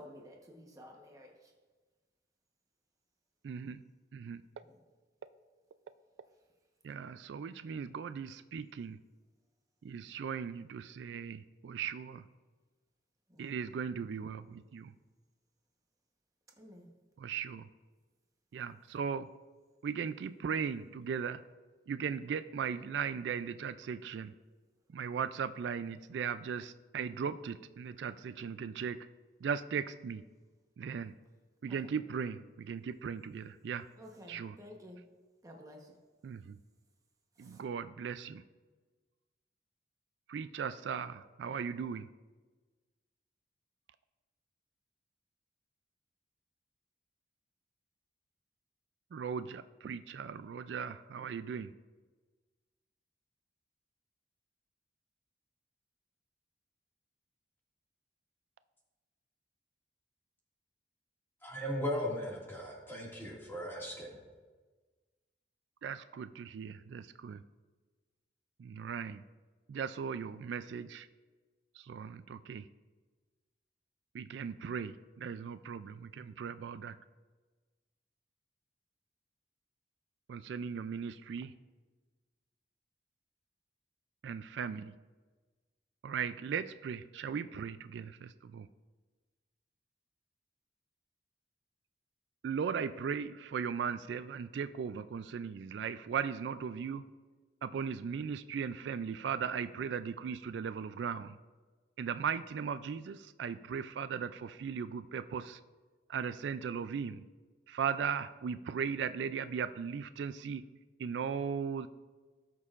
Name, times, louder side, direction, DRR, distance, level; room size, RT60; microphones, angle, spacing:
voice 1, 0.0-1.5 4.6-4.8 13.3-13.6 16.6-16.9 31.7-31.9 34.0-35.1 35.4-36.0 37.4-37.6, equal, 20° right, 1 dB, 1.0 m, -53 dB
voice 2, 3.4-3.8 4.1-4.4 6.8-9.0 9.8-12.2 13.4-14.9 17.2-17.7 18.5-19.3 19.8-21.4 21.9-24.3 24.9-29.0 29.4-30.2 30.8-31.1 31.6-33.9 34.3-34.5 36.2-36.6 37.4-38.4 40.3-42.1 49.1-51.7 65.8-67.4 68.6-69.2 69.7-71.1 71.8-72.6 74.1-77.0 80.3-81.5 84.2-84.9 86.0-88.7 92.4-97.0 97.6-101.3 102.0-105.6 106.1-107.3 107.7-110.6 111.0-111.9, right 6 dB, 70° right, 12 dB, 0.3 m, -38 dB
voice 3, 61.4-64.2, equal, 15° left, -3 dB, 2.0 m, -37 dB
18.0 x 6.4 x 2.5 m, 1.3 s
head